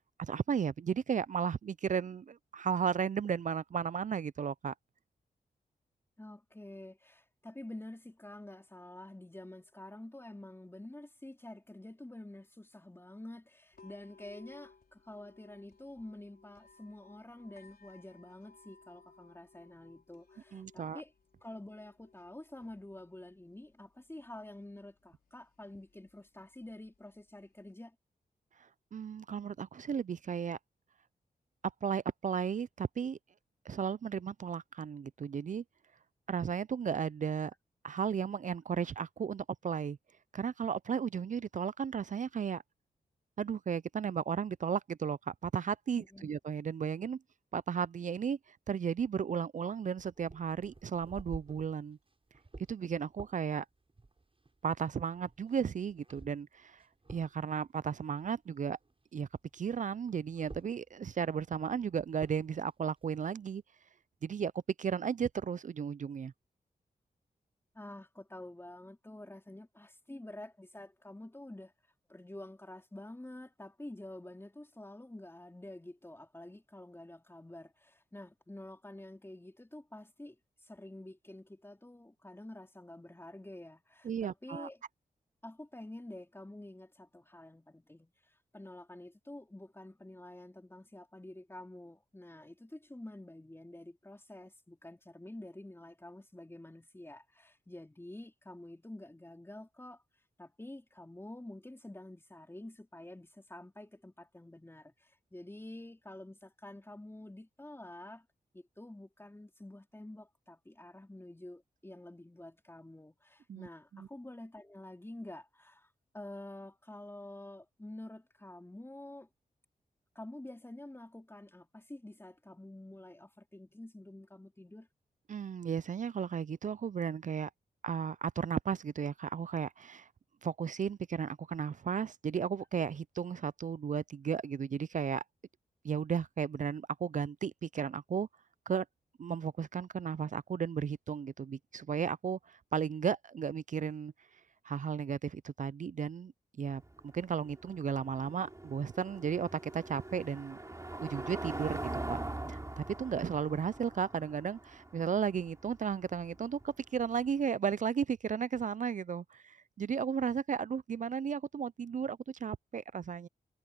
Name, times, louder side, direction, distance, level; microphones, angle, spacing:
voice 1, 0.2-4.7 20.5-21.0 28.9-30.6 31.8-33.2 33.7-35.6 36.3-37.5 37.8-40.0 40.3-42.6 43.4-47.2 47.5-52.0 52.7-53.7 54.6-56.8 57.1-58.8 59.1-59.3 59.5-63.6 64.2-64.5 64.8-66.3 84.0-84.7 113.5-113.7 113.9-114.1 125.3-127.5 127.8-130.1 130.4-135.2 135.8-138.3 138.7-138.9 139.2-144.1 144.6-146.3 146.6-146.8 147.1-150.6 151.0-152.2 152.5-163.3, right 7 dB, 50° right, 0.4 m, -34 dB
voice 2, 6.2-21.1 21.4-28.0 45.9-46.3 67.7-71.7 72.1-80.4 80.6-84.8 85.4-100.0 100.4-108.3 108.5-115.9 116.1-119.3 120.2-124.9, left 1 dB, 15° left, 3.6 m, -49 dB
sound 1, 13.7-27.7, left 4 dB, 70° left, 4.1 m, -62 dB
sound 2, 49.8-59.0 59.3-63.5, right 3 dB, 35° right, 8.0 m, -53 dB
Car passing by / Engine, 146.7-157.3, right 2 dB, 20° right, 2.9 m, -43 dB
cardioid pair, 60°, 16 cm